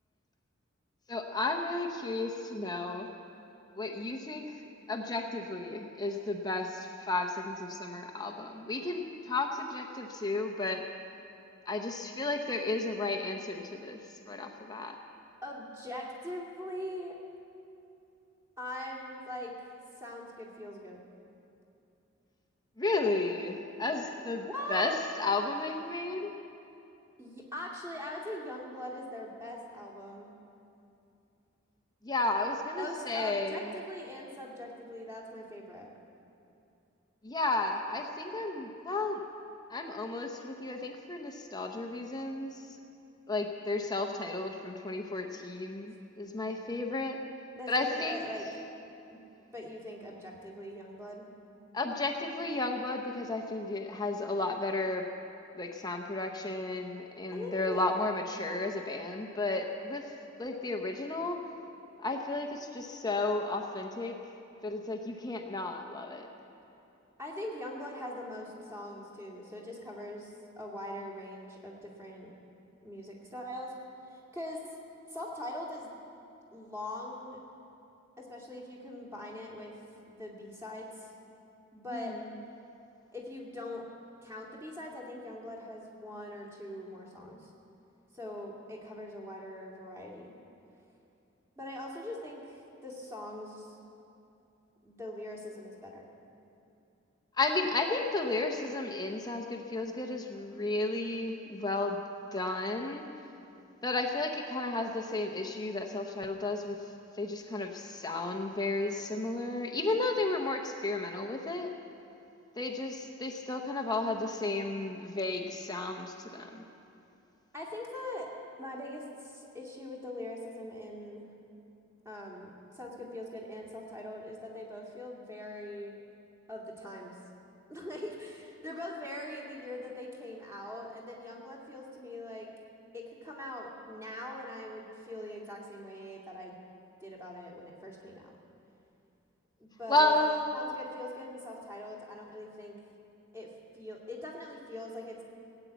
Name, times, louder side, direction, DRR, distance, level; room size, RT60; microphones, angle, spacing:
voice 1, 1.1-3.1 3.8-4.6 4.9-10.8 11.7-14.0 14.3-14.9 22.8-26.3 32.0-33.7 37.2-39.2 39.7-42.7 43.3-47.2 47.7-48.2 51.7-55.0 55.5-61.4 62.0-64.1 64.6-66.3 81.9-82.2 97.4-102.0 102.3-103.0 103.8-106.8 107.2-111.7 112.6-116.6 139.9-140.6, left 2 dB, 20° left, 3 dB, 0.8 m, -33 dB
voice 2, 15.4-17.2 18.6-19.5 20.0-21.0 24.5-24.9 27.2-30.3 32.7-35.9 47.6-48.5 49.1-49.2 49.5-51.3 57.3-57.8 67.2-72.3 72.8-73.8 74.0-74.6 75.1-75.9 76.5-77.4 78.2-79.8 80.1-81.1 81.7-82.2 83.1-83.9 84.2-87.5 88.1-90.3 91.6-93.8 94.8-96.1 117.5-118.3 118.6-121.3 122.0-125.9 126.5-127.2 127.7-132.5 132.9-136.6 137.0-138.4 139.6-140.1 140.5-142.8 143.3-145.2, left 1 dB, 15° right, -3 dB, 2.3 m, -42 dB
17.5 x 8.9 x 8.1 m, 2.7 s
head